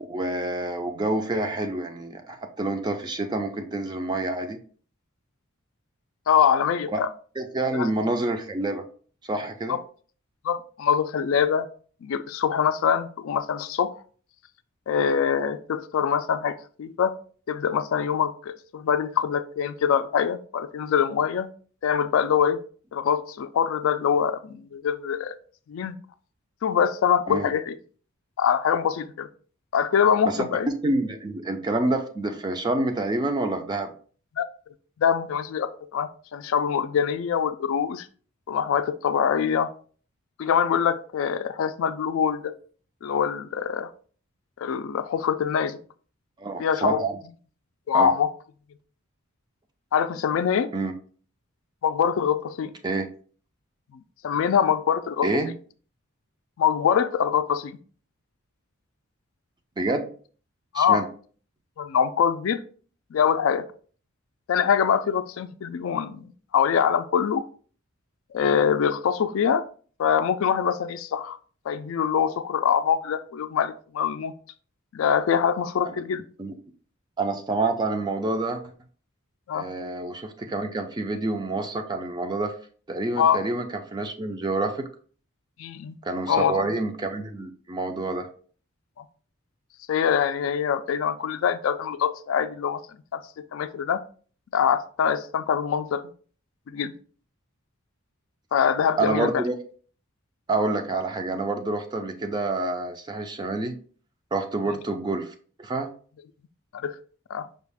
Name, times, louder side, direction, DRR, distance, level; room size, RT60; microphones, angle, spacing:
voice 1, 0.0-4.6 6.9-7.0 7.4-8.8 9.2-9.8 27.3-27.5 30.3-30.4 30.8-33.9 46.4-47.2 47.9-48.1 50.7-50.9 52.8-53.1 55.2-55.5 59.8-60.1 60.7-61.1 75.9-76.0 76.4-76.5 77.2-78.6 79.5-82.5 82.9-84.9 86.0-88.3 99.0-99.6 100.5-103.8 104.3-105.9, right 2 dB, 20° right, 6 dB, 0.4 m, -27 dB
voice 2, 6.3-7.1 7.7-7.9 9.7-9.8 10.4-11.7 12.0-13.9 14.9-17.1 17.5-21.5 21.8-22.6 22.9-25.4 25.7-26.0 26.6-27.8 28.4-29.3 29.7-30.7 34.4-34.5 35.0-38.1 38.5-39.7 40.4-42.5 43.0-43.9 44.6-45.8 46.6-47.0 47.9-48.3 49.9-50.7 51.8-52.7 54.2-55.3 56.6-57.7 60.7-61.0 61.8-62.6 63.1-63.6 64.5-67.4 68.3-69.6 70.0-71.4 71.7-74.3 74.9-76.2 79.5-79.6 83.2-83.4 85.6-86.0 86.3-86.7 89.0-89.1 89.9-92.8 93.1-93.2 93.5-94.0 94.5-96.0 96.7-96.9 98.5-99.4 106.7-107.0 107.3-107.5, left 7 dB, 70° left, 11 dB, 0.3 m, -24 dB
5.2 x 2.4 x 3.4 m, 0.43 s
head